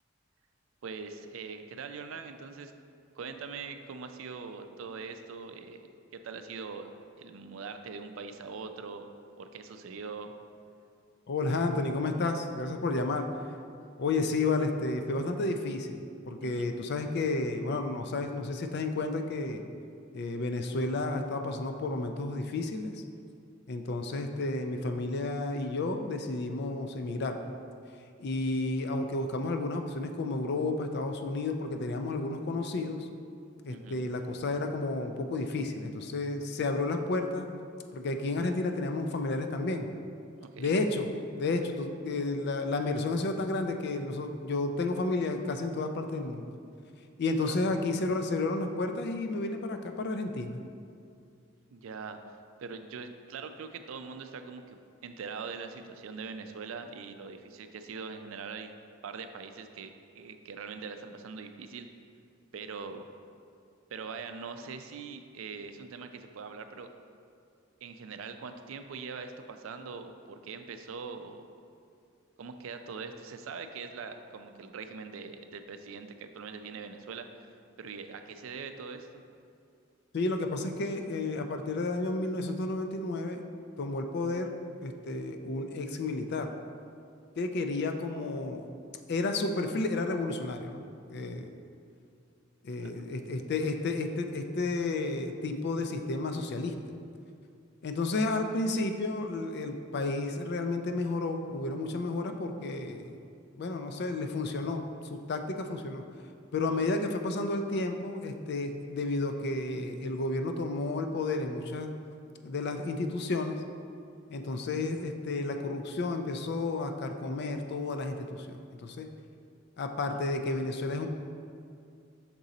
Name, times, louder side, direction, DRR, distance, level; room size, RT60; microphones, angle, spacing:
voice 1, 0.8-2.7 3.1-5.9 6.1-6.9 7.2-9.1 9.4-10.3 16.4-16.7 33.7-34.0 40.4-40.7 47.5-47.6 51.7-58.7 59.0-61.9 62.5-63.1 63.9-66.9 67.8-71.5 72.4-77.5 77.8-79.2 92.7-92.9, right 5 dB, 85° right, 8 dB, 0.4 m, -42 dB
voice 2, 11.3-13.3 14.0-19.6 20.1-22.9 23.7-27.4 28.2-33.1 33.6-37.5 37.9-39.9 40.6-46.6 47.2-50.6 80.1-83.4 83.8-84.5 84.8-86.5 87.4-88.7 89.1-91.5 92.6-96.9 97.8-103.2 103.6-104.8 105.1-106.0 106.5-111.9 112.4-113.6 114.3-119.1 119.8-121.1, left 2 dB, 55° left, 6 dB, 0.4 m, -31 dB
6.1 x 4.1 x 3.8 m, 2.4 s
head